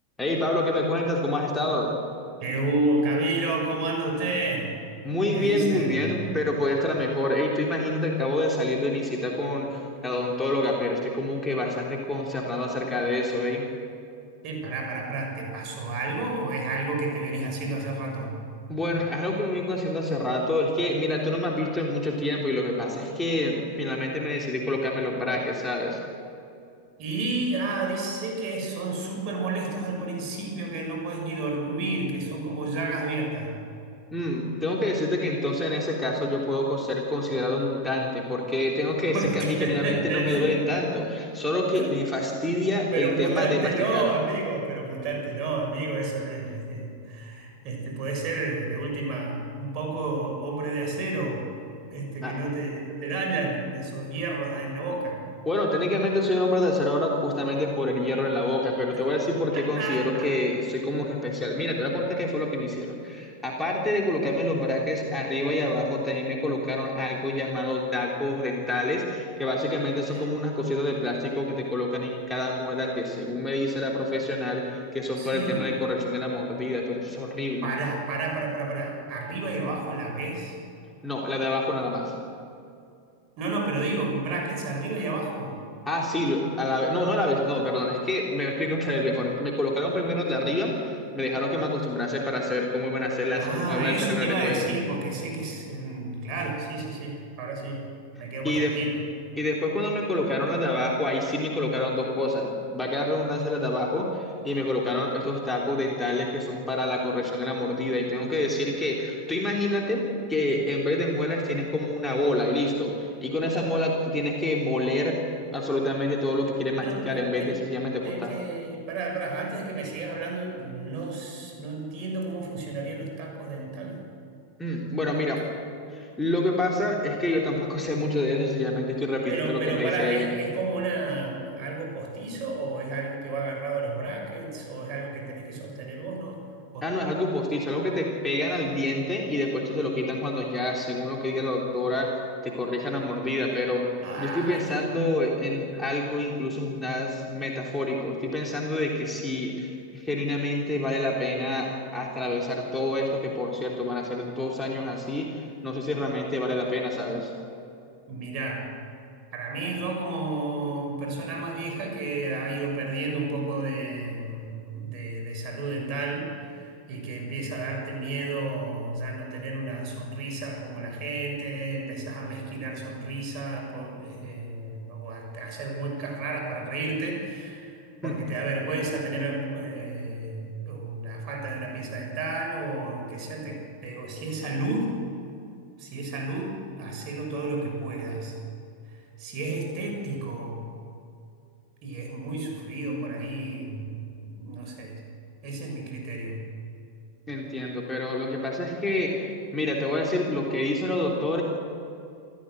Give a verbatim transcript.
Hey Pablo, ¿qué me cuentas? ¿Cómo has estado? ¿Qué hubo, Camilo? ¿Cómo anda usted? Muy ¿Qué bien, muy dice? bien, pero puede estar mejor. Hey, tú imagínate que acabo de salir de mi cita con la odontóloga, pero estoy como que bastante concernado acerca de eso, ¿eh? Eh, pará, pará, pará. ¿Te pasó algo o es algo que te venís haciendo hace rato? Bueno, es algo que me vengo haciendo hace rato. Es que, mira, tú no me has visto en mucho tiempo y lo que pasa es que finalmente me decidí colocarme los braques, ¿sabes? Y ah, dice que son súper molestos al principio, que no puedes ni dormir, que son como llagas abiertas. Mm, tengo que decirte que entonces en ese caso yo puedo ser considerado un mutante, porque tengo que decir que a mí genuinamente no me duelen tanto, solo que me fastidia el Pero tema de mutante no, masticar. amigo, pero mutante no, amigo. Eso es- es- este, puede ser de última un poco hombre de acero, este, que no Ah, te, no te dañan esos hierros en la boca. bueno, técnicamente soy hombre de acero ahora justamente por el hierro en la boca, pero te voy a decir por qué considero que soy como que especial. Mira, te voy a contar qué fue lo que me hicieron. Aparte de colocarme los brackets arriba y abajo, también me colocaron algo llamado tacos dentales, que básicamente son como unas cositas de plástico que te colocan en cada muela, que según me dice la profesional, que son para el tema de Sí. corrección de la mordida, pero eso es horrible. Pará, pará, pará, pará, pará. Arriba y abajo a la vez. No, la de abajo nada más. No, no, pero digo, brackets arriba y abajo. Ah, sí, a la vez, no, no a la vez, no, perdón, es que me explico otra vez mejor. Me colocaron primero de arriba, me dejaron que me acostumbrase para saber cómo iban a ser las Ah, muebles eso te iba anteriores a de decir, eso. porque sé que es. mm, Claro, sí, sí, sí. Ahora sí, me quedo más Y, tranquilo. de- y después cuando me colocaron las de abajo, ahí sí me colocaron dos cosas. Va a quedar redundancia las de abajo y me colocaron estos tacos dentales que son para la corrección de la mordida. Y tengo que decir que tú imagínate que en vez de muelas tienes como una bola y listo. Y con esa bola tú tienes que moler absolutamente todo lo que quieres masticar en vez de sencillamente Es cortar. que, pará, pará, antes de que me sigas hablando, no, s- no entiendo cómo funcionarían los tacos dentales. Mm, bueno, mira, lo que pasa es que yo tampoco sé mucho de eso, sencillamente estoy repitiendo Pero, lo que me pero dice pará, ¿es, ella. es como una, algo postizo o es algo que va agarrado a los brackets o es algo que tenés que sostener vos, ¿no? Ah, no, es O- algo postizo, algo que te pegan al diente y después te lo quitan cuando ya, según lo que diga la doctora, te corrijan la mordida. Pero yo estoy pensando Ay. en algo incluso más metafórico. Estoy pensando de que si genuinamente vale la pena atravesar todo esto, que por cierto van a ser dos años así, no sé si realmente vale la pena, ¿sabes? Mirá, para mí yo como persona más vieja que ha ido perdiendo un poco de, de- de salud dental y que empieza a darte miedo ya no tener una sonrisa como la gente, empezás a mezquinar sonrisas por, eh, o a a hacer muecas raras para reírte porque te da vergüenza tener eh, la falta de una pieza dental o que sea, te, te digo, si es salud. Si es salud, hacelo todo lo que puedas. Si es estético y es muy sufrido por ahí, no sé, ese es mi criterio. Entiendo, pero lo que pasa es que, mira, te voy a decir lo que dice el doctor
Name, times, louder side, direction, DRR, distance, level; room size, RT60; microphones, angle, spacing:
voice 1, 0.2-1.9 5.0-13.7 18.7-26.0 34.1-44.1 52.2-52.4 55.4-77.7 81.0-82.1 85.9-94.7 98.4-98.7 99.4-110.0 110.3-115.2 115.5-118.3 124.6-125.4 125.9-130.3 136.8-142.1 142.4-143.9 144.2-157.3 178.0-178.2 197.3-201.4, left 1 dB, 10° left, -2 dB, 3.4 m, -27 dB
voice 2, 2.4-4.8 5.3-6.1 14.4-18.4 27.0-33.5 39.1-40.6 41.7-41.9 42.7-51.5 51.9-55.2 59.5-60.3 70.1-70.3 75.2-75.6 77.6-80.6 83.4-85.6 93.4-97.8 98.2-98.9 116.8-117.5 118.0-124.0 129.3-136.4 136.7-136.9 144.0-144.8 158.1-158.6 159.3-184.9 185.8-188.3 188.9-190.6 191.8-194.1 194.4-195.0 195.4-196.4, right 3 dB, 40° right, 1 dB, 6.6 m, -31 dB
27.5 x 15.0 x 8.0 m, 2.5 s
figure-of-eight pair, 90°, 0 cm